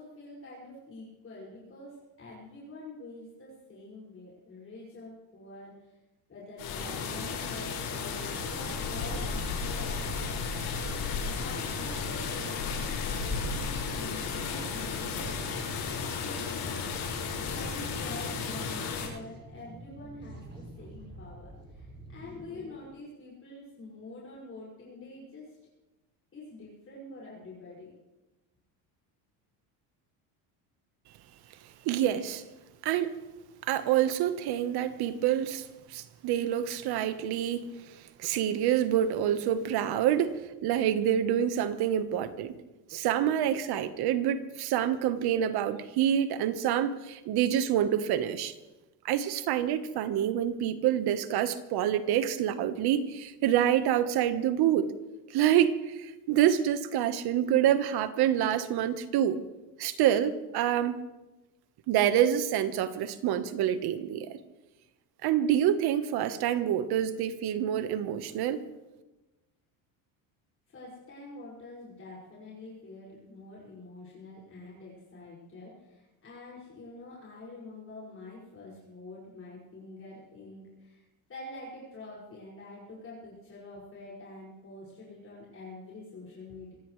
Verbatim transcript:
also feel kind of equal because everyone behaves the same way, rich or poor, whether everyone has the same power. And do you notice people's mood on voting day just is different for everybody? Yes, and I also think that people s- s- they look slightly serious but also proud, like they're doing something important. Some are excited, but some complain about heat, and some they just want to finish. I just find it funny when people discuss politics loudly right outside the booth. Like, this discussion could have happened last month too. Still, um, there is a sense of responsibility in the air. And do you think first time voters they feel more emotional? First time voters definitely feel more emotional and excited. And you know, I remember my first vote, my finger ink felt like a trophy, and I took a picture of it and posted it on every social media.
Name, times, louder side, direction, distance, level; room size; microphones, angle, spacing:
voice 1, 0.0-5.9 6.3-10.9 11.2-17.1 17.4-25.5 26.3-27.9 70.7-81.0 81.3-86.7, left 2 dB, 30° left, 6.1 m, -46 dB
sound 1, 6.6-19.1, left 5 dB, 75° left, 6.2 m, -34 dB
sound 2, 6.9-22.9, right 1 dB, 25° right, 5.3 m, -47 dB
voice 2, 31.8-32.4 32.8-33.2 33.6-37.7 38.2-42.5 42.9-48.5 49.0-54.9 55.3-59.4 59.8-61.0 61.9-64.4 65.2-68.6, right 10 dB, 65° right, 1.4 m, -27 dB
24.5 x 16.5 x 3.3 m
cardioid pair, 115°, 42 cm